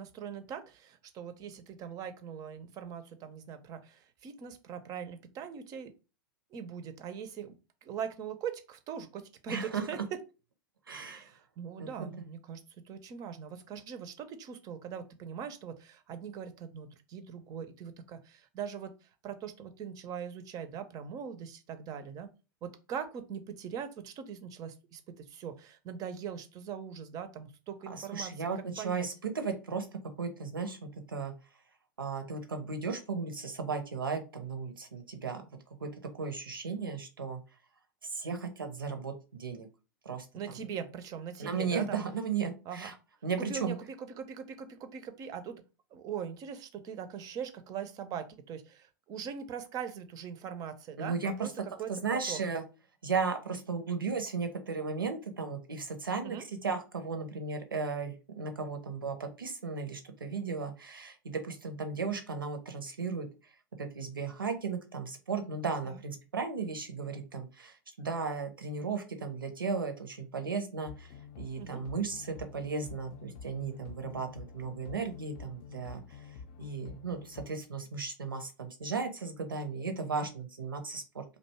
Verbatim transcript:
настроены так, что вот если ты там лайкнула информацию, там, не знаю, про фитнес, про правильное питание, у тебя и будет. А если лайкнула котиков, то уже котики пойдут. Ну да, Да-да-да. мне кажется, это очень важно. А вот скажи, вот что ты чувствовал, когда вот ты понимаешь, что вот одни говорят одно, другие другое, и ты вот такая, даже вот про то, что вот ты начала изучать, да, про молодость и так далее, да, вот как вот не потерять, вот что ты начала с- испытывать, все, надоело, что за ужас, да, там столько А, слушай, информации, я вот как начала понять? испытывать просто какой-то, знаешь, вот это, а, ты вот как бы идешь по улице, собаки лают там на улице на тебя. Вот какое-то такое ощущение, что все хотят заработать денег. Просто На там. тебе, причем на На тебе, мне, да, да? на мне. Ага. Мне Купи у меня, причем, купи, купи, купи, купи, купи, купи, купи. А тут, ой, интересно, что ты так ощущаешь, как лай собаки. То есть уже не проскальзывает уже информация, ну, да, я а просто просто как-то, какой-то знаешь, поток. э, я просто углубилась в некоторые моменты там вот и в социальных Мгм. сетях, кого, например, э, на кого там была подписана или что-то видела. И, допустим, там девушка, она вот транслирует вот этот весь биохакинг, там спорт. Ну да, она, в Да. принципе, правильные вещи говорит там, что да, тренировки там для тела это очень полезно, и там Мгм. мышцы это полезно, то есть они там вырабатывают много энергии там для и, ну, соответственно, у нас мышечная масса там снижается с годами, и это важно заниматься спортом.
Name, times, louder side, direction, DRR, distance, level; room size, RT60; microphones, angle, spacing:
voice 1, 0.0-5.9 6.5-7.5 7.8-10.0 11.0-18.9 19.2-22.3 22.6-28.3 28.8-29.1 40.3-42.0 42.7-42.9 43.4-45.6 45.9-51.5 51.8-52.4 56.2-56.4 65.8-66.0 71.6-71.8, right 7 dB, 35° right, 9 dB, 0.5 m, -41 dB
voice 2, 9.5-9.8 10.9-11.2 11.8-12.2 27.9-29.9 30.2-31.3 32.0-35.4 35.8-35.9 36.2-37.4 38.1-39.7 40.0-40.5 41.4-42.9 43.2-43.8 51.0-51.5 51.9-52.6 53.0-56.4 56.6-63.3 63.8-71.1 71.4-76.0 76.6-81.2, right 5 dB, 80° right, 6 dB, 0.7 m, -35 dB
sound 1, 70.9-77.5, left 6 dB, 45° left, 0.4 m, -49 dB
2.6 x 2.2 x 4.1 m, 0.30 s
figure-of-eight pair, 95°, 11 cm